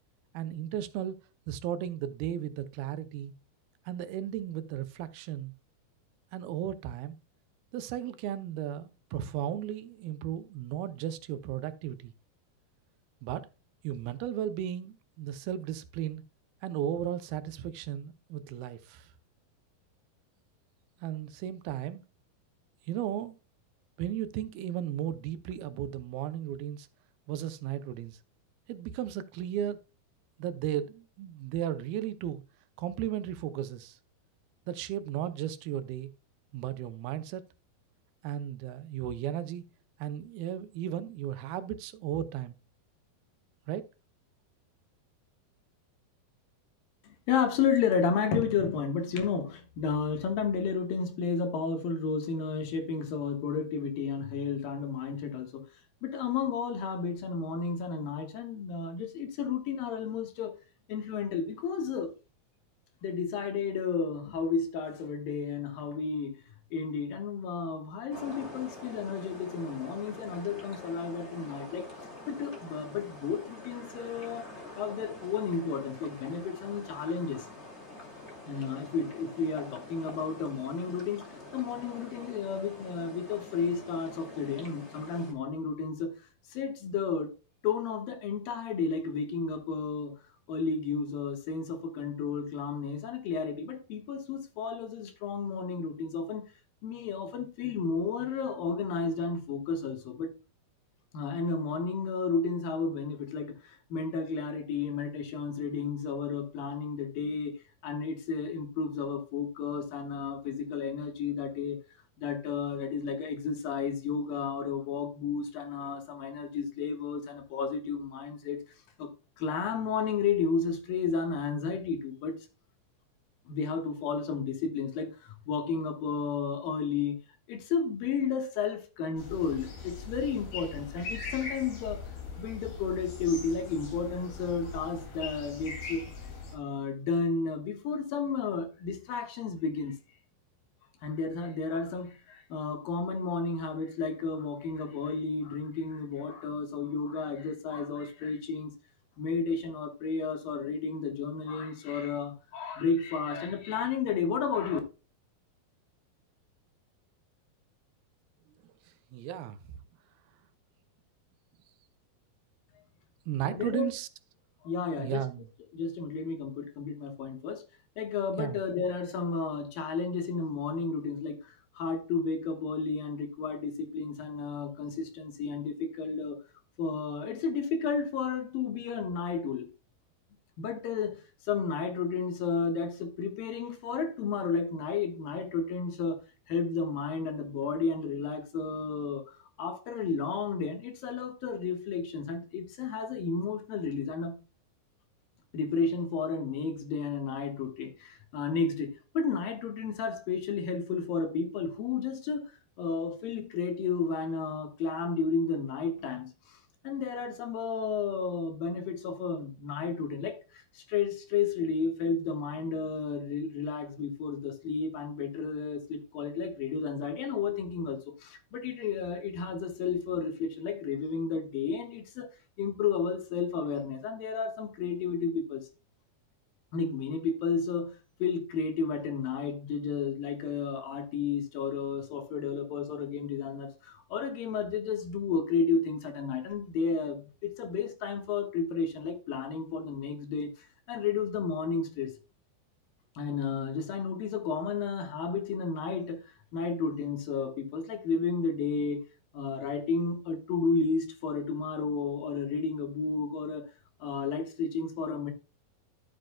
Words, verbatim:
and intentional, the starting the day with the clarity and the ending with the reflection. And over time, the cycle can uh, profoundly improve not just your productivity, but your mental well being, the self discipline, and overall satisfaction with life. And same time, you know, when you think even more deeply about the morning routines versus night routines, it becomes a clear that they they are really two complementary focuses that shape not just your day but your mindset and uh, your energy and ev- even your habits over time, right? Yeah, absolutely right. I'm agree with your point. But you know, the, sometimes daily routines plays a powerful roles in uh, shaping our productivity and health and mindset also. But among all habits and mornings and nights and uh, it's, it's a routine are almost uh, influential because uh, they decided uh, how we start our day and how we end it. And uh, while some people feel energetic in the mornings and other comes alive at night, like but uh, but both routines uh, have their own importance, like benefits and challenges. And uh, if we if we are talking about the morning routines, the morning routine uh, with uh, with the fresh starts of the day, and sometimes morning routines uh, sets the tone of the entire day. Like waking up uh, early gives a sense of a control, calmness, and clarity. But people who follow the strong morning routines often may often feel more uh, organized and focused also. But uh, and the morning uh, routines have a benefits like mental clarity, meditations, readings, our uh, planning the day, and it uh, improves our focus and uh, physical energy. That is that uh, that is like exercise, yoga, or a walk boost and uh, some energies levels and a positive mindset. A calm morning reduces stress and anxiety too. But we have to follow some disciplines like walking up uh, early. It's a build a self control. It's very important, and it sometimes uh, build a productivity like importance uh, task that gets uh, done before some uh, distractions begins. And there are there are some uh, common morning habits like uh, waking up early, drinking water, so yoga, exercise, or stretchings, meditation, or prayers, or reading the journalings, or uh, breakfast, and planning the day. What about you? Yeah, night There are routines. Yeah, yeah. Yeah, Just just a minute. Let me complete complete my point first. Like, uh, yeah, but uh, there are some uh, challenges in the morning routines, like hard to wake up early and require disciplines and uh, consistency, and difficult uh, for it's a difficult for to be a night owl. But uh, some night routines uh, that's preparing for tomorrow, like night night routines uh, help the mind and the body and relax uh, after a long day, and it's allows the reflections, and it has an emotional release and a preparation for a next day and a night routine uh, next day. But night routines are especially helpful for people who just uh, uh, feel creative and uh, calm during the night times. And there are some uh, benefits of a night routine, like stress stress relief, help the mind uh, re- relax before the sleep, and better uh, sleep quality, like reduce anxiety and overthinking also. But it uh, it has a self uh, reflection, like reviewing the day, and it's uh, improve our self awareness. And there are some creativity peoples, like many people uh, feel creative at a night. They just like a artist or a software developers or a game designers or a gamer, they just do uh, creative things at a night, and they uh, it's a best time for preparation, like planning for the next day and reduce the morning stress. And uh, just I notice a common uh, habits in the night night routines, uh, people's like reviewing the day, uh, writing a to-do list for a tomorrow, or a reading a book, or a uh, light stretchings for a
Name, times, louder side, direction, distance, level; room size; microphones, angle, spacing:
voice 1, 0.3-1.2 1.5-3.3 3.9-5.5 6.3-7.2 7.7-12.1 13.2-13.5 13.8-16.2 16.6-19.1 21.0-22.0 22.9-23.4 24.0-26.9 27.3-28.2 28.7-29.8 30.4-32.4 32.8-34.0 34.7-36.1 36.5-37.4 38.2-39.7 40.0-42.5 43.7-43.9 158.6-158.7 159.1-159.6 163.3-164.1 165.0-165.5 168.4-168.6, right 11 dB, 80° right, 2.5 m, -35 dB
voice 2, 47.0-55.7 56.0-60.6 60.9-62.1 63.0-66.4 66.7-71.9 72.3-74.5 74.8-77.5 78.5-81.3 81.5-86.1 86.5-87.3 87.6-90.2 90.5-96.4 96.8-100.3 101.1-107.6 107.8-111.8 112.2-118.6 119.0-119.1 119.4-122.3 123.5-127.2 127.5-132.1 132.4-136.0 136.5-140.0 141.0-148.7 149.2-154.8 163.4-163.9 164.6-165.3 165.7-167.6 168.0-176.4 176.8-179.7 180.6-186.2 186.5-194.4 195.5-202.5 202.8-206.6 206.8-222.3 222.6-225.7 226.7-242.1 243.2-246.2 246.5-249.0 249.3-253.6 254.0-255.3, left 5 dB, 75° left, 3.0 m, -32 dB
sound 1, 68.1-85.3, left 2 dB, 20° left, 2.2 m, -46 dB
sound 2, 129.2-136.6, left 4 dB, 90° left, 4.5 m, -41 dB
12.0 x 7.6 x 2.2 m
omnidirectional pair, 4.3 m